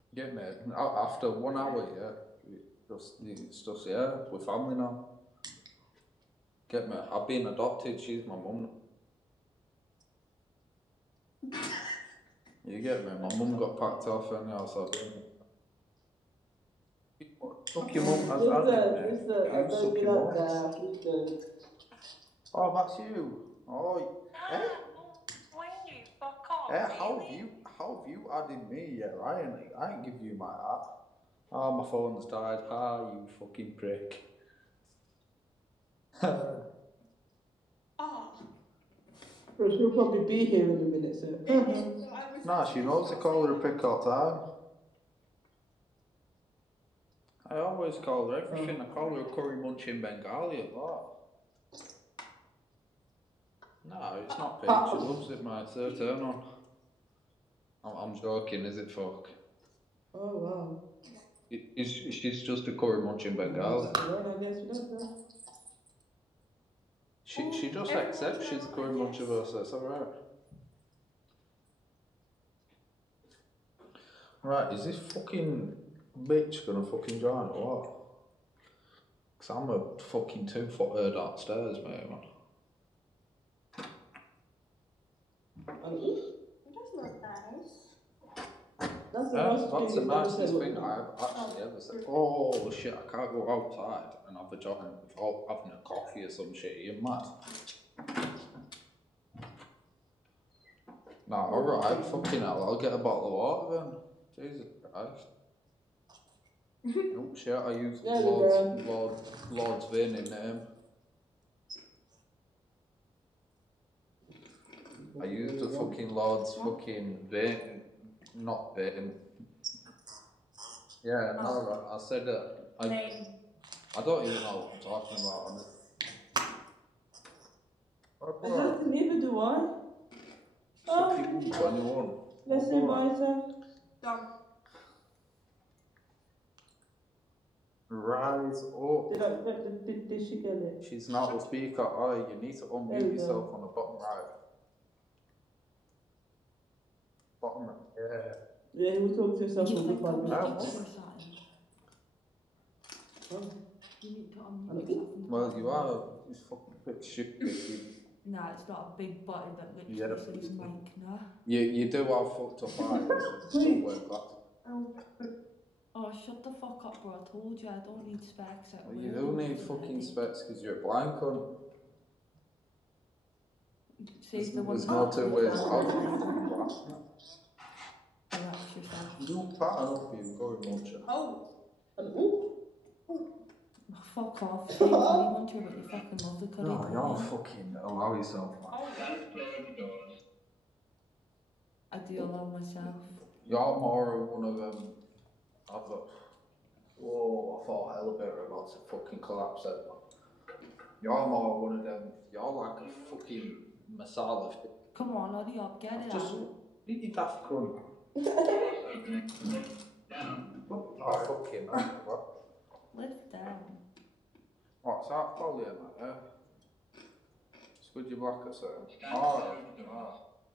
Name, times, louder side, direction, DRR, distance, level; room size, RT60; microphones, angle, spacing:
voice 1, 0.1-2.1 2.4-2.6 2.9-5.0 6.7-8.7 12.6-15.1 17.4-19.1 19.5-20.6 21.9-22.0 22.5-23.4 23.7-24.1 24.3-25.2 25.5-30.8 31.5-34.2 36.1-36.6 42.4-44.4 47.4-51.0 53.8-56.6 57.8-59.4 61.5-63.9 67.3-70.1 73.8-75.8 76.2-77.9 78.9-79.0 79.4-82.3 83.7-83.9 85.6-86.1 87.0-87.1 88.2-88.5 88.8-89.0 89.3-97.5 98.0-98.7 99.3-99.7 100.9-103.9 104.4-104.6 104.9-105.1 107.2-109.1 109.5-110.6 115.2-119.2 121.0-122.9 123.9-125.6 128.2-128.8 130.9-132.1 132.5-133.0 134.7-134.9 137.9-139.3 140.9-144.3 147.4-148.3 150.3-150.7 155.3-156.4 156.9-157.3 157.7-157.8 159.9-160.5 161.5-163.2 163.6-164.2 168.8-171.7 174.3-177.0 177.6-177.9 178.3-178.4 179.2-181.1 185.7-186.0 186.6-190.2 192.2-192.3 192.8-194.9 195.7-196.3 197.0-200.0 200.5-203.6 203.9-204.6 206.1-206.3 206.9-207.9 208.5-209.7 210.1-211.8 212.1-212.2 212.7-212.8 213.5-213.6 214.8-216.2 217.9-220.2, equal, ahead, 1 dB, 0.4 m, -35 dB
voice 2, 11.4-12.2 12.8-13.6 13.9-14.0 17.8-18.4 19.4-19.6 38.0-38.5 39.1-39.5 41.5-43.2 43.5-43.6 48.0-48.1 48.9-49.4 52.2-52.3 54.3-54.5 55.8-56.1 61.0-61.2 63.4-63.6 67.4-69.2 74.4-74.5 85.7-85.8 86.7-87.9 91.2-91.6 91.9-92.1 97.5-97.6 106.8-107.1 108.8-108.9 111.7-111.8 114.3-114.4 114.6-115.0 115.5-115.6 116.6-116.7 121.4-121.6 122.8-123.3 130.1-130.4 130.8-130.9 134.0-134.2 152.8-153.5 157.4-158.0 162.6-163.1 164.6-164.8 165.2-165.3 174.9-175.1 181.1-181.4 183.1-183.3 188.7-189.0 200.6-200.7 209.3-209.6 211.7-211.9 216.9-217.1 217.5-217.7, left 1 dB, 45° left, 1 dB, 0.9 m, -40 dB
voice 3, 18.4-21.3 22.0-22.1 25.3-25.4 39.6-41.9 48.5-48.7 51.7-51.8 54.7-55.2 60.1-60.7 63.4-65.1 85.8-86.1 89.1-90.9 101.5-101.6 101.9-102.3 108.0-108.7 114.9-115.9 119.6-119.7 120.1-120.2 120.6-120.8 124.3-124.5 125.1-125.3 126.0-126.2 128.4-129.7 130.9-131.8 132.5-133.4 139.1-140.7 142.9-143.4 148.7-150.7 151.3-151.4 153.3-153.5 154.7-155.0 163.1-164.0 175.4-176.0 176.3-176.7 177.2-177.4 178.5-179.3 182.0-182.3 184.8-185.2 208.1-208.7, right 2 dB, 40° right, 3 dB, 0.8 m, -30 dB
voice 4, 149.6-151.4 154.0-156.0 158.2-161.4 165.9-170.1 174.0-174.9 175.2-176.4 178.3-179.2 183.9-187.3 191.9-193.2 204.9-206.5 212.9-213.8, left 3 dB, 65° left, 3 dB, 0.6 m, -41 dB
5.2 x 2.2 x 4.6 m, 0.92 s
wide cardioid pair, 90°, 11 cm